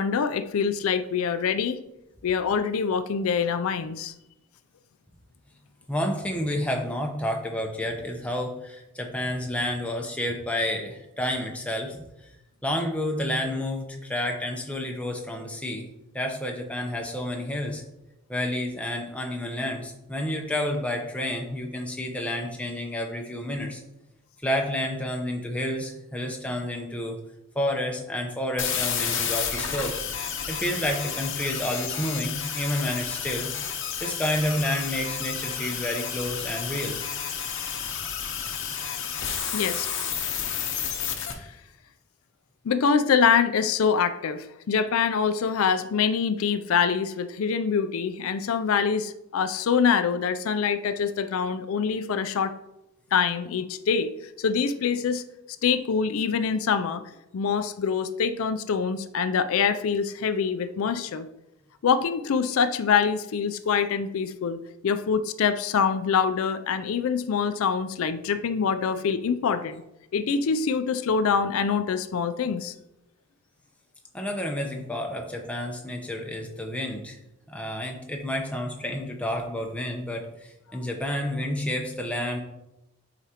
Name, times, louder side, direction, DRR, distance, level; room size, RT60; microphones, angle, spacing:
voice 1, 0.0-1.8 2.2-4.1 39.5-39.9 41.4-41.5 42.6-52.5 53.1-54.1 54.4-55.2 55.6-57.0 57.3-61.3 61.8-69.8 70.1-72.7, left 6 dB, 75° left, 11 dB, 0.4 m, -25 dB
voice 2, 5.9-12.0 12.6-15.9 16.1-17.8 18.3-23.8 24.4-27.2 27.5-30.0 30.5-33.6 34.0-37.0 74.1-77.2 77.5-82.4, left 1 dB, 5° left, 2 dB, 0.7 m, -30 dB
sound 1, 28.6-41.3, left 8 dB, 60° left, 0.8 m, -31 dB
8.0 x 5.0 x 2.9 m, 0.89 s
head